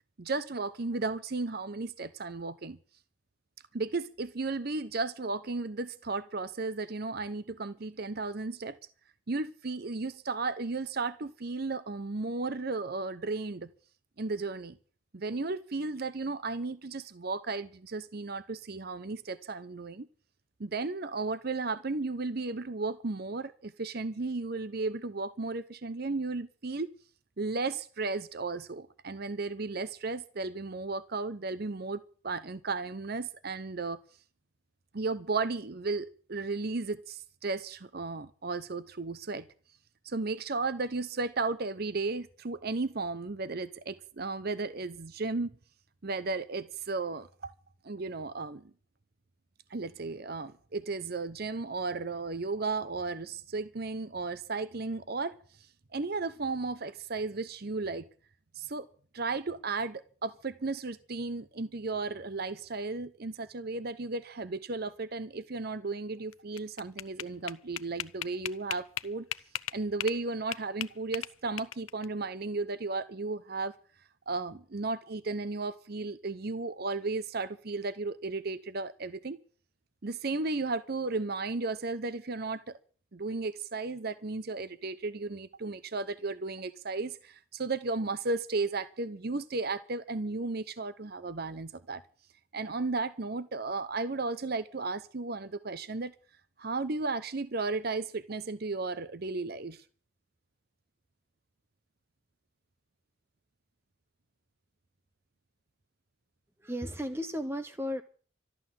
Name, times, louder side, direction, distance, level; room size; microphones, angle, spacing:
voice 1, 0.2-2.8 3.7-8.8 9.3-13.7 14.2-14.8 15.1-20.1 20.6-26.9 27.4-34.0 34.9-39.5 40.0-45.5 46.0-47.5 47.8-48.7 49.7-55.3 55.9-58.0 58.6-58.9 59.1-69.3 69.7-73.7 74.3-79.4 80.0-82.8 83.1-92.0 92.5-96.1 96.6-99.8, right 3 dB, 50° right, 0.7 m, -34 dB
sound 1, 66.3-70.2 70.5-72.0, left 12 dB, 80° left, 0.7 m, -37 dB
voice 2, 106.6-108.0, equal, 10° right, 0.8 m, -34 dB
13.5 x 11.5 x 7.5 m
head